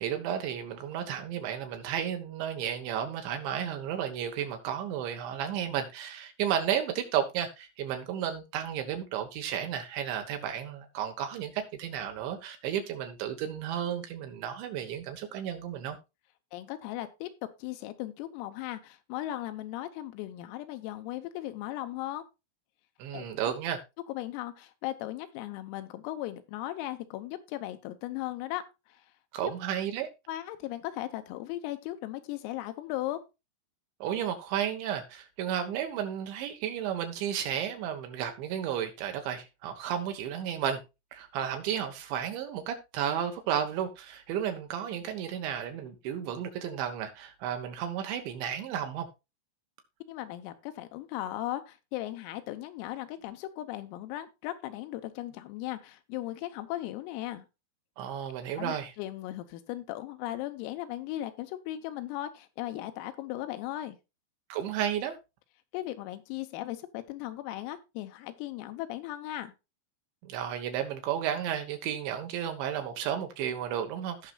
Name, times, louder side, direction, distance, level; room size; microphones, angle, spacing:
voice 1, 0.0-16.0 23.0-23.8 29.3-30.1 34.0-40.8 41.1-49.1 58.0-58.9 64.5-65.2 70.2-74.3, right 9 dB, 70° right, 3.2 m, -33 dB
voice 2, 16.5-17.3 17.6-22.2 23.1-23.3 24.1-28.6 28.9-29.0 29.4-29.6 30.3-33.2 50.0-57.5 58.6-64.0 65.7-69.5, left 14 dB, 85° left, 3.6 m, -37 dB
17.5 x 5.9 x 2.3 m
omnidirectional pair, 5.9 m